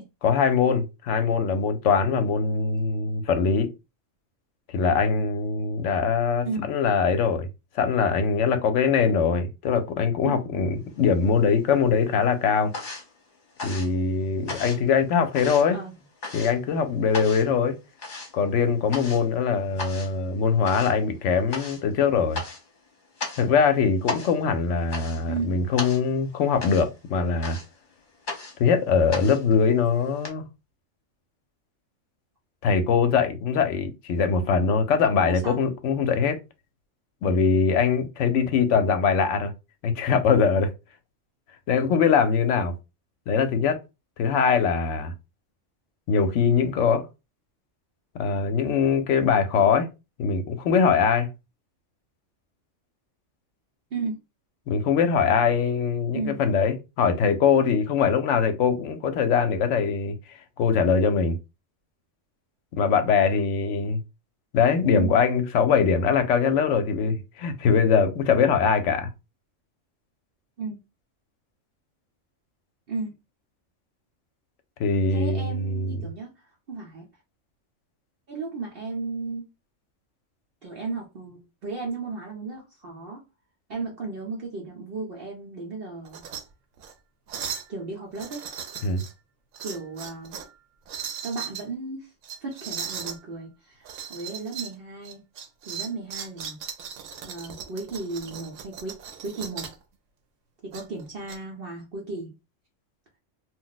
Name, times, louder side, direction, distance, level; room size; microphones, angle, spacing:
voice 1, 0.2-3.7 4.7-7.5 7.8-12.7 13.6-15.8 16.3-17.8 18.3-22.4 23.4-27.6 28.6-30.4 32.6-36.4 37.2-39.5 39.8-40.7 41.7-42.7 43.3-43.8 44.2-45.1 46.1-47.1 48.1-49.9 50.2-51.3 54.7-60.2 60.6-61.4 62.7-64.0 64.5-69.1 74.8-75.9 88.8-89.0, left 6 dB, 75° left, 0.9 m, -22 dB
sound 1, 10.9-11.7 12.0-30.3, left 3 dB, 45° left, 1.0 m, -37 dB
voice 2, 25.3-25.6 35.2-35.6 49.2-49.3 53.9-54.2 56.1-56.4 64.9-65.1 70.6-70.8 72.9-73.1 75.1-76.3 76.7-77.1 78.3-79.5 80.6-83.2 83.7-86.3 87.7-88.4 89.6-90.4 91.2-92.1 92.4-95.2 95.6-96.6 97.2-99.7 100.6-102.3, right 3 dB, 55° right, 0.8 m, -34 dB
sound 2, 86.0-86.4 86.8-86.9 87.3-87.7 88.1-89.1 89.5-90.5 90.9-91.6 92.2-93.2 93.8-94.7 95.0-99.8 100.7-101.4, right 8 dB, 80° right, 1.0 m, -37 dB
2.4 x 2.0 x 3.8 m
omnidirectional pair, 1.3 m